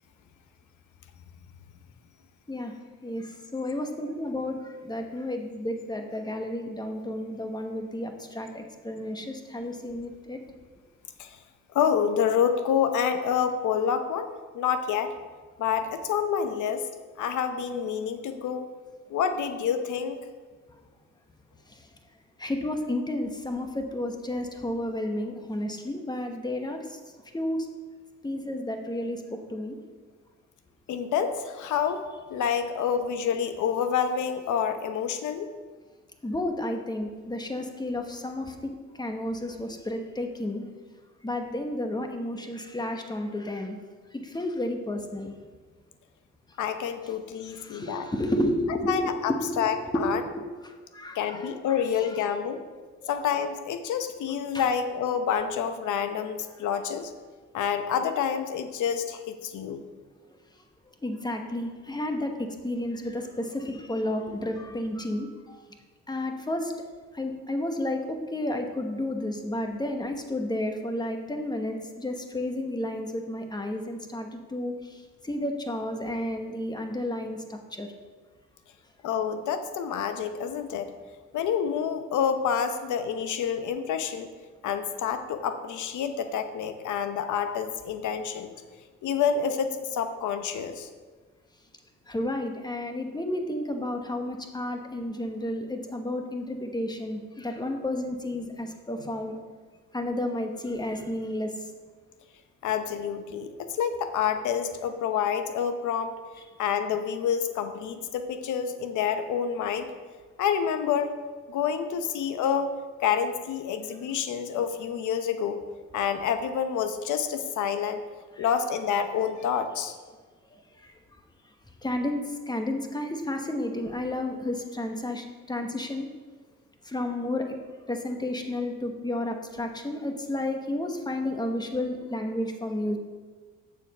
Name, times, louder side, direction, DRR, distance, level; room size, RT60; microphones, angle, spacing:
voice 1, 3.0-10.4 22.4-27.0 27.3-27.7 28.2-29.8 36.2-38.5 39.0-40.7 41.2-43.8 44.2-45.3 47.5-50.1 50.3-52.2 53.0-53.1 54.5-54.6 61.0-65.6 66.1-66.7 67.1-74.7 75.2-77.9 92.1-99.4 99.9-101.5 118.4-118.5 121.8-126.1 126.9-127.6 127.9-133.0, left 1 dB, 15° left, 4 dB, 1.1 m, -32 dB
voice 2, 11.7-14.3 14.5-15.1 15.6-16.8 17.2-18.7 19.1-20.2 30.9-35.5 46.6-48.1 48.9-50.2 51.1-52.6 53.1-57.1 57.5-59.8 79.0-80.9 81.3-84.3 84.6-88.5 89.0-90.9 102.6-106.1 106.6-109.9 110.4-111.2 111.5-112.7 113.0-115.6 115.9-118.0 118.4-119.9, left 7 dB, 75° left, 9 dB, 0.8 m, -28 dB
7.2 x 6.8 x 5.4 m, 1.4 s
cardioid pair, 90°, 30 cm